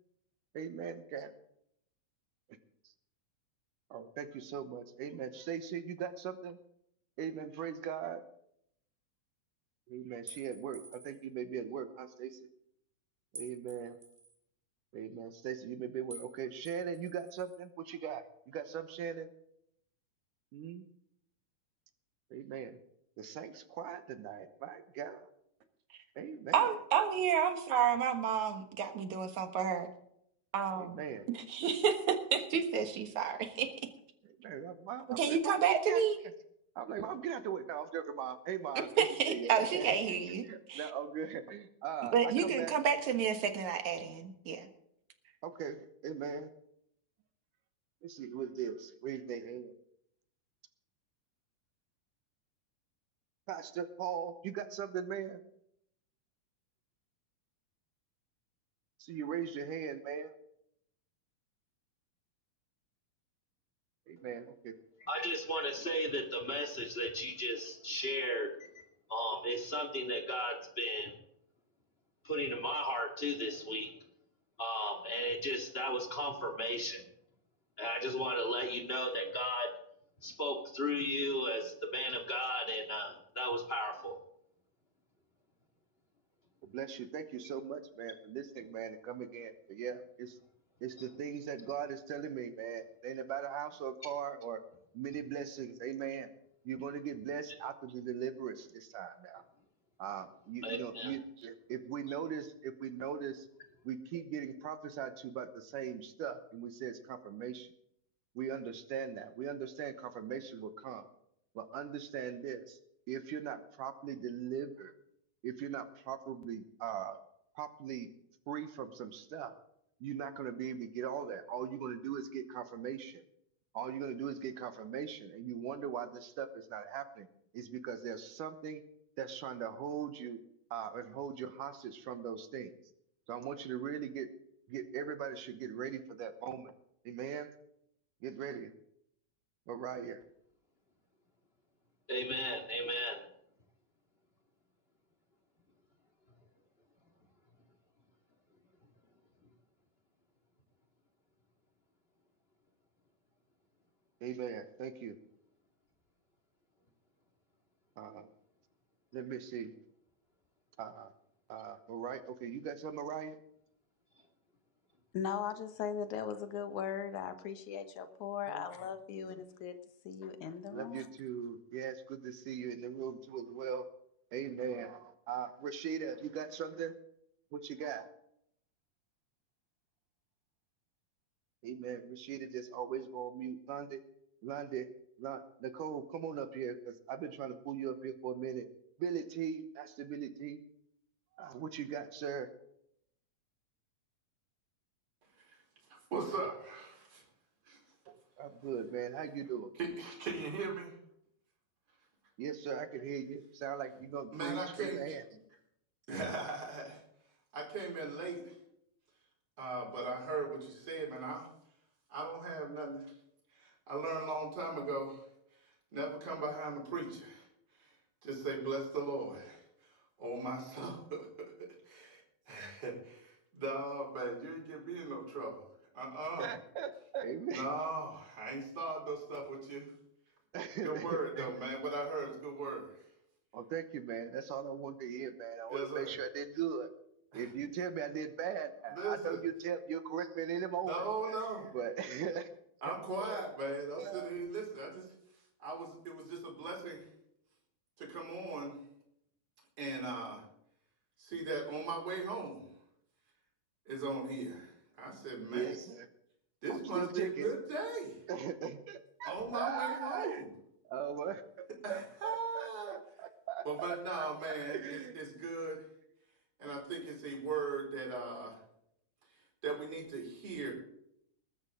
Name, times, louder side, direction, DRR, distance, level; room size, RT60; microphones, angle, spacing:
voice 1, 0.5-1.3 3.9-6.6 7.2-8.2 9.9-12.5 13.3-14.0 14.9-19.3 20.5-20.9 22.3-22.8 23.2-25.3 26.2-26.7 30.7-31.3 34.2-36.0 36.8-38.9 39.3-40.2 40.4-42.7 45.4-46.5 48.0-49.7 53.5-55.4 59.0-60.3 64.1-64.8 86.6-90.4 90.8-94.6 94.9-96.3 96.6-99.4 100.0-103.5 103.8-107.7 108.4-111.1 111.6-112.8 113.1-114.9 115.4-117.2 117.6-118.1 118.5-119.6 120.0-123.2 123.7-127.3 127.5-128.8 129.2-130.4 130.7-132.7 133.3-134.3 134.7-136.7 137.1-137.5 138.2-138.7 139.7-140.2 154.2-155.2 158.0-158.3 159.1-159.7 160.8-161.1 161.5-163.4 168.5-168.7 170.7-173.9 174.3-177.0 177.5-178.1 181.6-184.0 184.4-184.9 185.2-188.7 189.0-190.6 191.4-192.5 198.1-199.7 202.4-205.2 226.4-227.7 230.5-231.5 233.5-236.9 237.3-241.1 241.7-242.5 243.1-243.4 244.0-244.3 255.5-256.1 256.7-257.5 258.3-260.4 260.9-265.1, right 8 dB, 85° right, 10 dB, 2.7 m, -40 dB
sound 1, 10.3-11.2 13.3-14.3 16.1-16.3 16.6-17.6, right 3 dB, 10° right, 3.6 m, -50 dB
voice 2, 26.5-29.9 30.5-31.0 31.3-33.7 35.2-36.2 39.0-40.4 40.7-40.9 42.1-44.7, right 7 dB, 70° right, 7 dB, 2.7 m, -30 dB
voice 3, 65.1-68.5 69.1-71.1 72.2-73.9 74.6-77.1 77.8-79.7 80.2-84.1 91.0-91.1 100.6-101.1 142.1-143.3, equal, 20° left, 2 dB, 2.0 m, -35 dB
voice 4, 165.1-169.7 170.0-171.1, left 8 dB, 70° left, 9 dB, 2.6 m, -39 dB
voice 5, 195.9-197.2 197.7-197.8 199.8-200.9 204.3-205.1 206.1-207.0 207.5-208.6 209.6-211.5 212.1-213.1 213.6-215.2 215.9-217.5 217.8-217.9 218.2-219.6 220.2-221.3 221.6-225.6 225.9-226.5 227.5-229.9 230.8-232.9 235.7-236.1 237.3-237.5 238.9-239.4 240.9-241.7 242.8-245.1 245.6-247.1 248.0-248.8 249.8-250.4 251.2-252.7 253.9-255.8 256.6-258.2 259.3-260.5 261.8-263.0 263.7-265.8 266.6-268.6 269.6-270.7, right 3 dB, 50° right, -2 dB, 5.6 m, -39 dB
20.0 x 13.0 x 3.8 m, 0.71 s
omnidirectional pair, 3.6 m